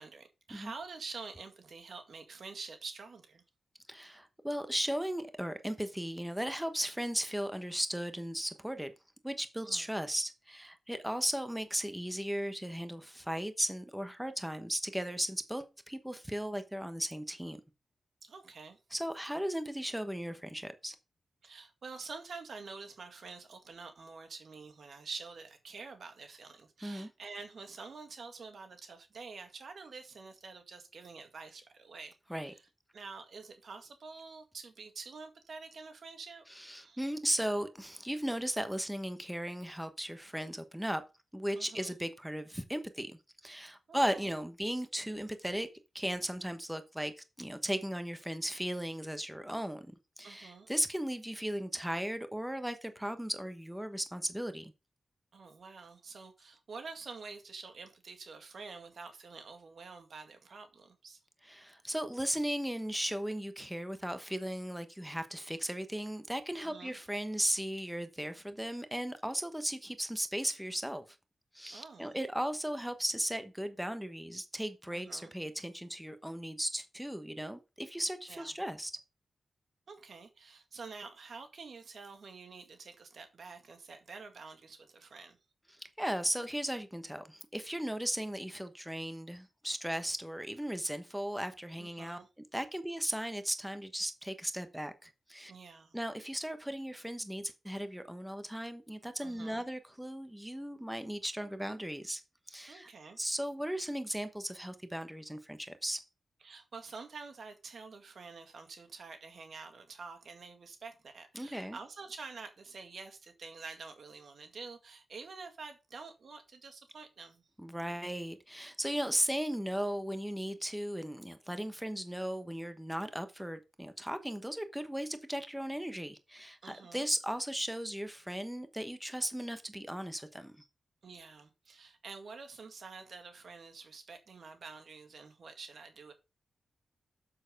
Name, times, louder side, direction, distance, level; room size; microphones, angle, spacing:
voice 1, 0.0-3.4 9.6-9.9 18.2-18.8 21.4-32.7 32.9-36.4 36.8-37.0 41.6-41.9 43.9-44.3 50.2-50.7 55.3-61.2 66.5-67.0 71.7-72.2 74.9-75.3 78.3-78.5 79.9-85.4 91.8-92.3 95.5-96.0 99.2-99.6 102.7-103.2 106.4-117.4 126.6-127.1 131.0-136.1, right 4 dB, 70° right, 1.9 m, -48 dB
voice 2, 3.9-8.9 9.2-17.6 18.9-21.0 26.8-27.1 32.3-32.5 36.5-41.0 41.3-45.7 45.9-47.1 47.4-54.7 61.4-71.2 71.5-78.9 85.7-92.2 92.5-95.5 95.9-102.2 102.5-102.9 103.2-106.0 111.3-111.8 117.6-130.5, equal, 5° right, 1.1 m, -36 dB
7.4 x 6.8 x 5.2 m
cardioid pair, 75°, 0 cm